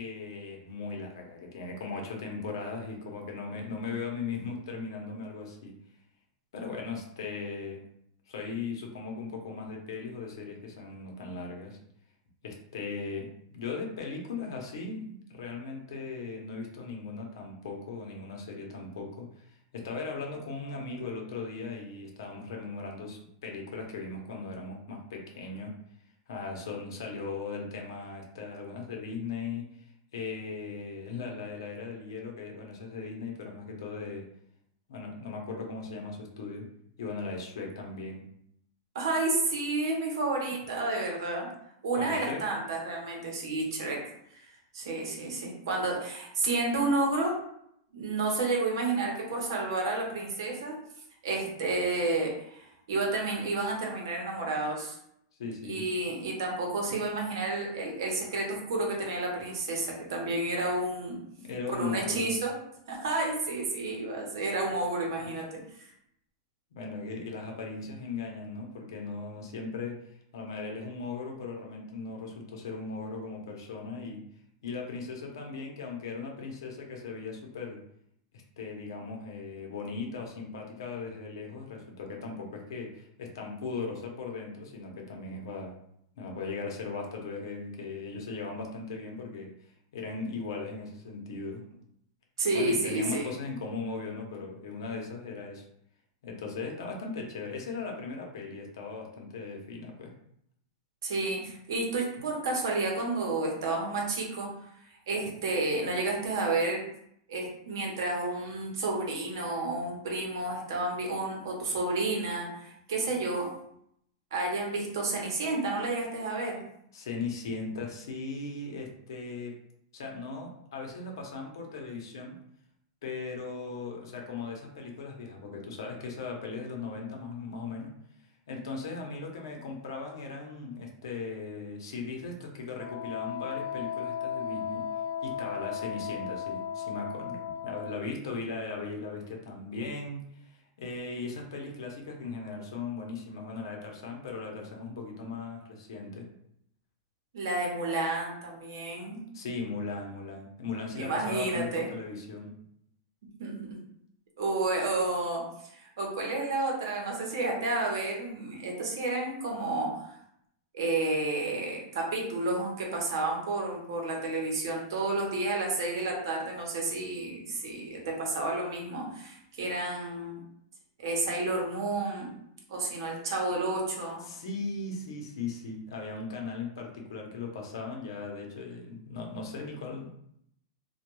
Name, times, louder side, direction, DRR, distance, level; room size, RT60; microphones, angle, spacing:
voice 1, 0.0-5.7 6.5-7.8 8.3-11.8 12.4-25.7 26.3-29.6 30.1-34.3 34.9-36.7 37.0-38.2 41.9-42.4 55.4-55.8 61.4-62.3 65.2-65.3 66.7-70.0 70.3-74.2 74.6-77.8 78.3-85.8 86.2-89.5 89.9-91.6 92.5-95.6 96.2-100.1 116.9-119.5 119.9-122.4 123.0-127.9 128.5-134.8 135.2-146.3 149.3-152.5 174.2-180.2, left 4 dB, 75° left, 1 dB, 0.7 m, -38 dB
voice 2, 38.9-41.5 41.8-44.0 44.7-47.4 47.9-50.8 51.2-55.0 55.7-61.2 61.7-62.5 62.9-65.6 92.4-93.3 101.0-104.5 105.1-106.8 107.3-113.5 114.3-116.6 147.3-149.2 151.0-151.9 153.4-153.8 154.4-155.4 155.7-160.2 160.7-170.4 171.0-172.3 172.7-174.2, right 2 dB, 70° right, 0 dB, 0.8 m, -31 dB
Wind instrument woodwind instrument, 132.8-138.0, left 8 dB, 40° left, 0.6 m, -35 dB
2.2 x 2.2 x 3.0 m, 0.73 s
supercardioid pair, 180°, 2 cm